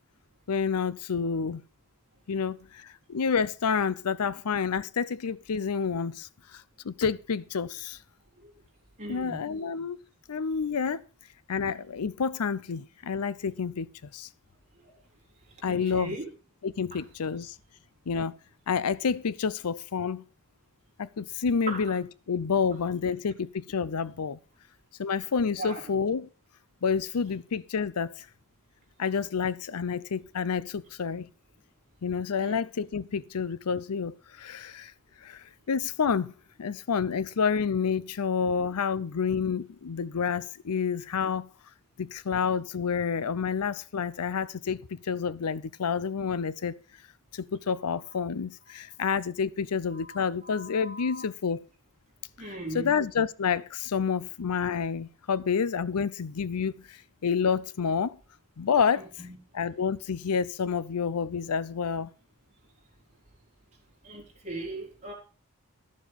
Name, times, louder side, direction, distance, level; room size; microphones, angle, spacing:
voice 1, 0.5-1.6 2.3-8.0 9.1-10.0 10.3-11.0 11.5-14.3 15.6-16.2 16.6-17.6 18.1-18.4 18.7-20.2 21.0-24.4 25.0-26.3 26.8-28.3 29.0-31.3 32.0-34.9 35.2-36.3 36.6-41.5 42.0-46.8 47.3-51.6 52.4-58.2 58.6-59.1 59.5-62.1, left 6 dB, 90° left, 0.5 m, -29 dB
voice 2, 9.0-9.5 15.6-16.3 16.9-17.0 21.7-21.8 23.0-23.1 25.6-25.8 32.4-32.6 49.9-51.2 52.4-52.9 59.0-59.4 64.0-65.1, right 2 dB, 30° right, 3.5 m, -39 dB
12.0 x 7.3 x 5.1 m
head